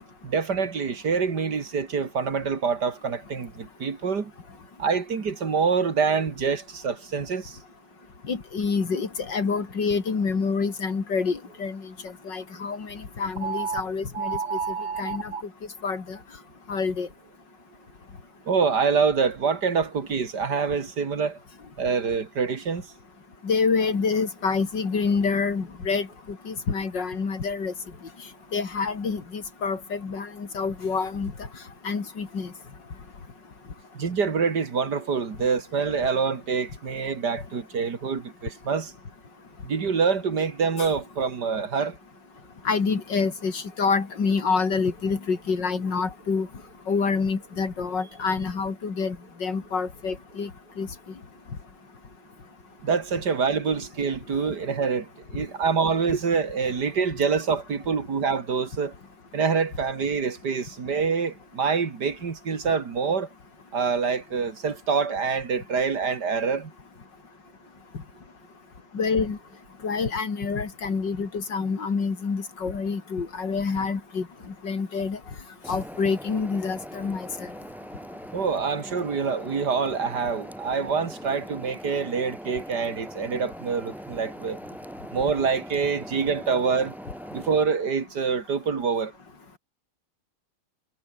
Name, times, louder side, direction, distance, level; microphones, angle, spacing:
voice 1, 0.2-4.3 4.8-7.5 13.4-13.8 14.1-15.4 18.5-21.4 21.8-22.9 33.9-38.9 39.6-41.9 52.8-58.9 59.3-63.3 63.7-66.7 78.3-84.6 85.1-86.9 87.3-89.1, right 5 dB, 65° right, 2.8 m, -26 dB
voice 2, 8.3-14.4 15.0-15.3 15.8-16.2 16.7-17.1 23.4-27.7 28.5-31.3 31.8-32.5 40.8-40.9 42.7-46.5 46.9-50.5 50.8-50.9 68.9-69.4 69.8-74.3 74.6-75.2 75.7-77.5, left 5 dB, 75° left, 3.5 m, -27 dB
Forge - Coal burning with fan on short, 75.6-87.6, equal, ahead, 7.2 m, -41 dB
omnidirectional pair, 1.9 m